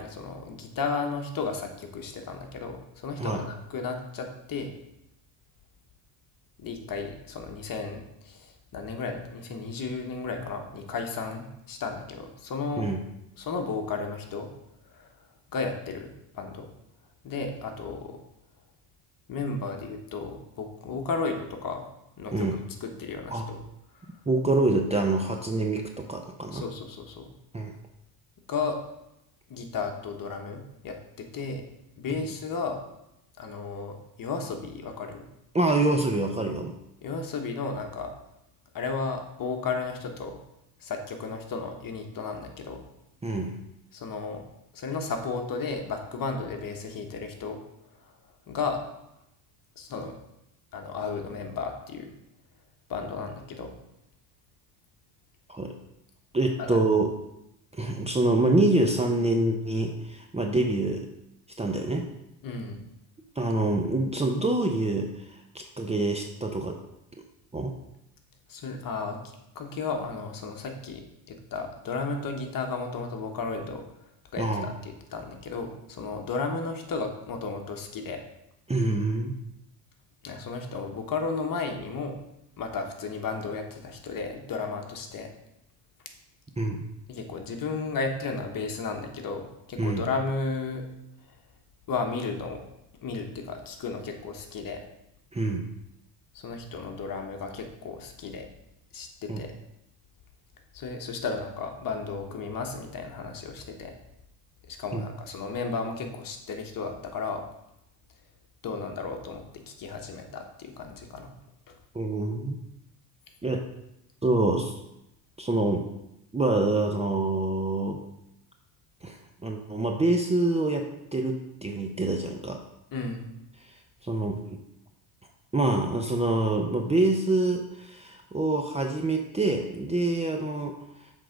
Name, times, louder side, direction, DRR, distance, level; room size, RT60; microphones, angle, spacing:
voice 1, 0.0-4.7 6.6-12.9 13.4-14.5 14.8-15.1 15.5-16.7 17.2-18.2 19.3-21.8 22.2-23.6 24.0-24.1 26.5-27.3 28.5-28.8 29.5-31.6 32.0-32.8 33.4-35.2 37.0-38.1 38.7-40.4 40.8-42.8 43.9-44.4 44.7-47.6 48.0-48.1 48.5-48.8 49.8-50.2 50.7-52.1 52.9-53.7 56.6-56.8 62.4-62.8 68.5-69.2 69.5-73.8 74.3-78.2 80.2-82.2 82.6-85.3 87.1-90.8 91.9-92.6 93.0-94.8 96.3-98.5 98.9-99.5 100.7-103.9 104.7-107.4 108.6-111.3 111.7-111.8 122.9-123.3, left 4 dB, 40° left, 3 dB, 1.4 m, -34 dB
voice 2, 24.3-26.6 27.5-27.7 35.5-36.7 43.2-43.6 55.5-55.7 56.3-57.1 57.7-61.1 61.6-62.1 63.4-66.8 67.5-67.7 74.4-74.7 78.7-79.3 86.6-86.8 89.8-90.0 95.3-95.7 99.3-99.4 104.9-105.0 111.9-112.6 113.4-113.6 114.2-114.8 115.4-115.9 116.3-118.0 119.0-122.6 124.0-124.6 125.5-130.7, right 2 dB, 15° right, 3 dB, 0.7 m, -26 dB
7.6 x 3.8 x 5.2 m, 0.83 s
supercardioid pair, 90°, 49 cm